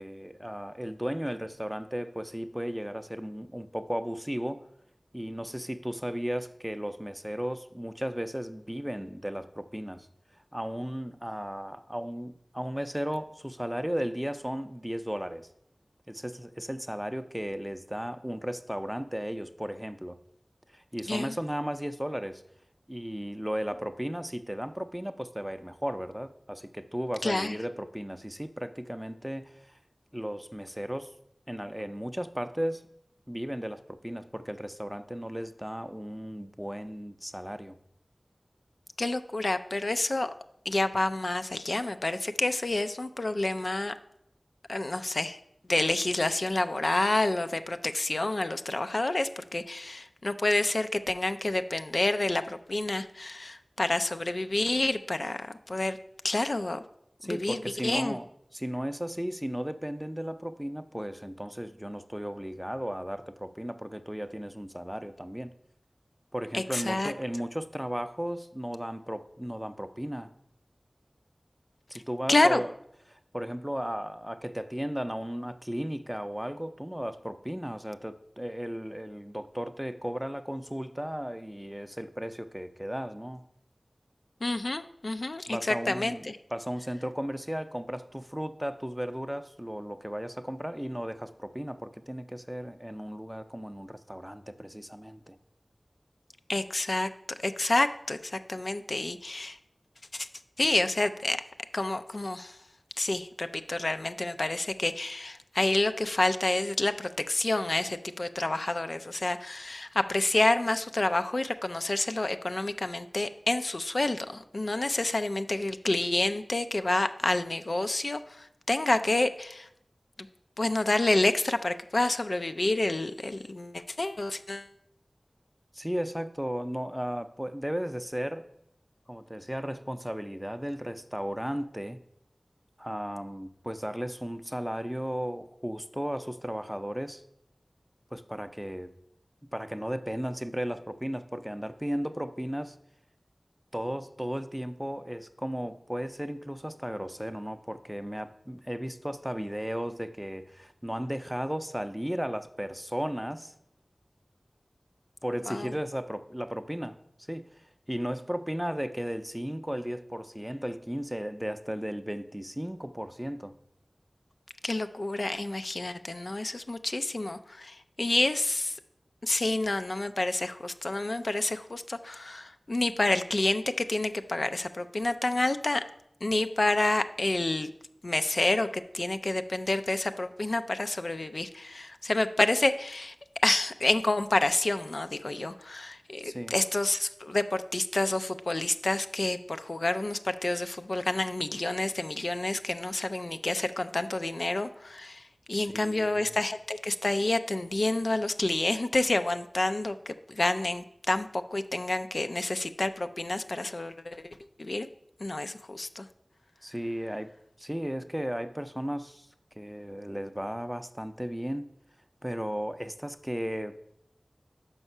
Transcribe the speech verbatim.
uh, el dueño del restaurante pues sí puede llegar a ser un, un poco abusivo y no sé si tú sabías que los meseros muchas veces viven de las propinas. A un, a, a un, a un mesero su salario del día son diez dólares. Ese es, es el salario que les da un restaurante a ellos, por ejemplo. Y son Ya. esos nada más diez dólares. Y lo de la propina, si te dan propina, pues te va a ir mejor, ¿verdad? Así que tú vas a vivir Claro. de propinas. Y sí, prácticamente los meseros en, al- en muchas partes viven de las propinas porque el restaurante no les da un buen salario. Qué locura, pero eso ya va más allá. Me parece que eso ya es un problema, eh, no sé, de legislación laboral o de protección a los trabajadores, porque no puede ser que tengan que depender de la propina para sobrevivir, para poder, claro, Sí, vivir porque si bien. no, si no es así, si no dependen de la propina, pues entonces yo no estoy obligado a darte propina porque tú ya tienes un salario también. Por ejemplo, en mucho- en Exacto. muchos trabajos no dan, pro- no dan propina. Si tú vas, Claro, o, por ejemplo, a, a que te atiendan a una clínica o algo, tú no das propina. O sea, te- el, el doctor te cobra la consulta y es el precio que, que das, ¿no? ujú, ujú, Vas a exactamente. un, vas a un centro comercial, compras tu fruta, tus verduras, lo, lo que vayas a comprar y no dejas propina porque tiene que ser en un lugar como en un restaurante precisamente. Exacto, exacto, exactamente. Y sí, o sea, eh, como, como, sí, repito, realmente me parece que ahí lo que falta es la protección a ese tipo de trabajadores, o sea, apreciar más su trabajo y reconocérselo económicamente en su sueldo. No necesariamente que el cliente que va al negocio tenga que, bueno, darle el extra para que pueda sobrevivir el, el mesero, sino Sí, exacto. No, ah, pues debes de ser, como te decía, responsabilidad del restaurante, am, pues darles un salario justo a sus trabajadores, pues para que, para que no dependan siempre de las propinas, porque andar pidiendo propinas todos, todo el tiempo es como, puede ser incluso hasta grosero, ¿no? Porque me ha- he visto hasta videos de que no han dejado salir a las personas por wow. exigirles la, pro- la propina, sí. Y no es propina de que del cinco, el diez por ciento, el quince, de hasta el del veinticinco por ciento. Qué locura, imagínate, ¿no? Eso es muchísimo. Y es, sí, no, no me parece justo, no me parece justo ni para el cliente que tiene que pagar esa propina tan alta, ni para el mesero que tiene que depender de esa propina para sobrevivir. O sea, me parece, en comparación, ¿no? Digo yo, eh, Sí, estos deportistas o futbolistas que por jugar unos partidos de fútbol ganan millones de millones que no saben ni qué hacer con tanto dinero. Y en cambio, sí. esta gente que está ahí atendiendo a los clientes y aguantando que ganen tan poco y tengan que necesitar propinas para sobrevivir, no es justo. Sí, hay, sí, es que hay personas que les va bastante bien, pero estas que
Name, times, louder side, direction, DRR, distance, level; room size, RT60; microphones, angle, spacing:
voice 1, 0.0-4.7 5.1-10.1 10.5-15.5 16.1-20.2 20.7-22.4 22.9-29.8 30.1-31.1 31.5-32.8 33.3-37.8 57.2-65.5 66.3-70.3 71.9-72.7 73.1-83.5 85.5-95.4 125.7-128.5 129.1-132.0 132.8-137.2 138.1-138.9 139.5-142.8 143.7-153.5 155.2-157.0 157.3-157.6 157.9-163.6 186.2-186.6 195.5-196.4 206.6-207.3 207.6-209.3 209.6-211.7 212.2-213.8, equal, 10° right, 10 dB, 0.5 m, -35 dB
voice 2, 27.2-27.6 39.0-40.3 40.7-43.9 44.7-45.4 45.7-56.0 56.2-56.8 57.2-58.2 66.5-67.1 72.3-72.6 84.4-86.4 96.5-97.1 97.4-99.6 100.1-100.3 100.6-101.4 101.7-102.6 103.0-119.7 120.6-124.7 155.5-155.7 164.6-168.8 169.2-175.8 176.2-177.7 178.0-183.1 183.4-195.2 195.5-204.9 205.2-206.1, left 2 dB, 70° left, 9 dB, 0.4 m, -28 dB
5.9 x 5.4 x 5.4 m, 0.73 s
wide cardioid pair, 40°, 0 cm